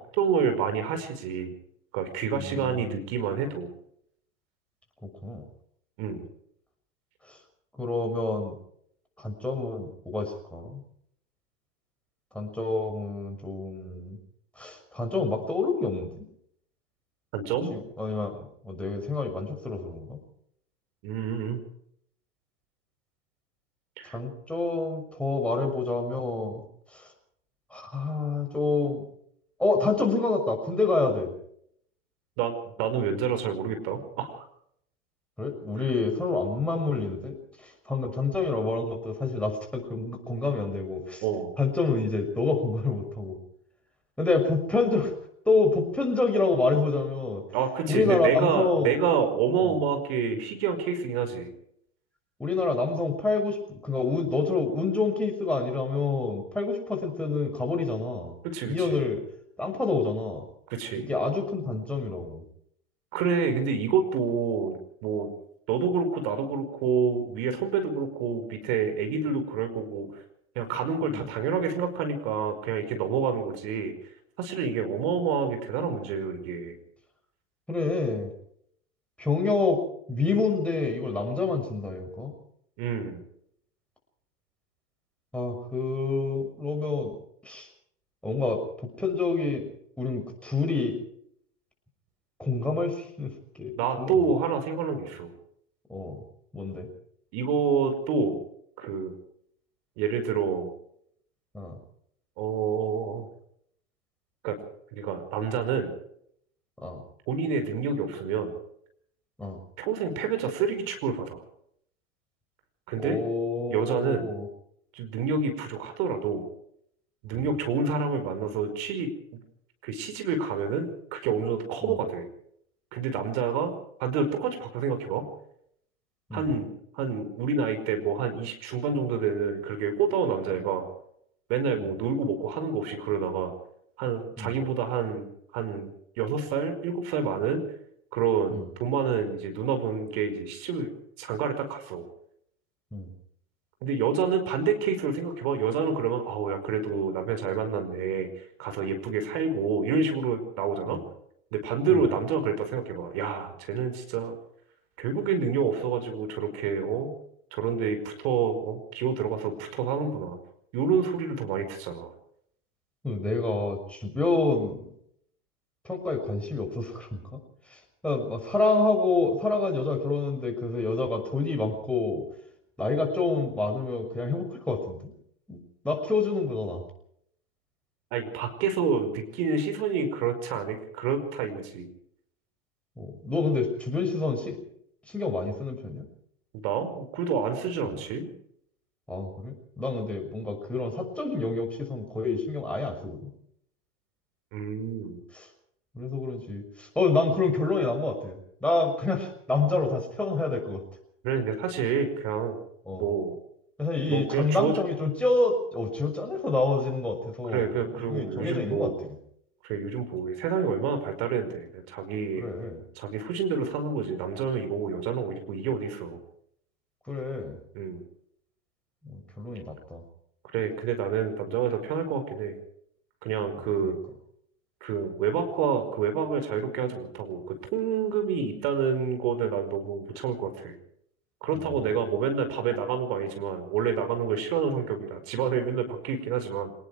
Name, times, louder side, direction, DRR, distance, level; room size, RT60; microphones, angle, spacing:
voice 1, 0.0-1.5 1.9-3.7 6.0-6.3 17.3-17.7 21.0-21.6 24.0-24.2 32.4-34.4 41.2-41.5 47.5-51.5 58.4-59.0 60.7-61.1 63.1-64.8 65.0-65.3 65.7-70.2 70.6-73.9 74.4-76.8 82.8-83.2 93.8-95.3 97.3-98.4 98.8-99.2 100.0-100.7 102.4-103.3 104.4-104.6 104.9-105.9 107.3-108.6 109.8-111.4 112.9-113.2 113.7-114.3 114.9-116.5 117.2-119.4 119.8-122.3 122.9-123.7 124.0-125.3 126.3-130.9 131.5-133.5 134.0-135.3 135.5-135.9 136.2-137.6 138.1-140.9 141.2-142.1 143.8-151.0 151.5-154.3 155.0-157.1 157.5-160.4 160.7-162.1 178.1-181.9 186.5-188.3 194.5-195.2 201.2-202.6 202.9-203.3 204.1-204.8 207.5-209.0 209.6-212.5 213.0-216.2 217.7-218.0 220.5-222.5 223.2-224.0 224.8-230.8 231.4-236.7, right 6 dB, 50° right, 8 dB, 5.3 m, -28 dB
voice 2, 2.3-2.9 5.2-5.4 7.3-7.4 7.8-8.5 9.2-10.8 12.3-14.2 14.6-16.2 17.7-18.3 18.6-20.2 24.1-26.6 26.9-27.1 27.7-29.0 29.6-31.3 35.4-37.4 37.6-41.2 41.6-43.4 44.2-45.1 45.5-47.4 47.9-48.9 49.6-49.7 52.4-53.6 53.8-58.3 58.6-59.2 59.6-60.4 60.9-62.4 71.1-71.3 77.7-78.3 79.2-79.8 80.1-82.3 85.3-87.1 87.4-87.7 88.2-88.6 89.0-89.6 90.0-91.0 92.4-93.3 93.6-94.1 95.9-96.2 96.5-96.9 101.5-101.8 106.8-107.0 109.4-109.6 113.0-114.5 117.3-117.5 121.8-122.0 126.3-126.5 131.8-131.9 134.4-134.5 138.5-138.7 142.9-143.1 150.9-151.0 151.9-152.0 163.0-164.8 165.8-167.4 167.7-172.2 172.8-175.1 175.5-175.6 175.8-176.8 183.0-184.6 185.1-186.1 187.8-188.0 189.1-193.3 195.3-195.5 195.9-200.8 202.9-203.1 203.8-207.7 208.0-208.9 212.4-212.8 217.1-217.6 219.0-220.0 223.8-223.9 231.6-231.7, left 3 dB, 5° left, 3 dB, 6.4 m, -28 dB
27.0 x 19.5 x 4.9 m, 0.69 s
hypercardioid pair, 110°, 37 cm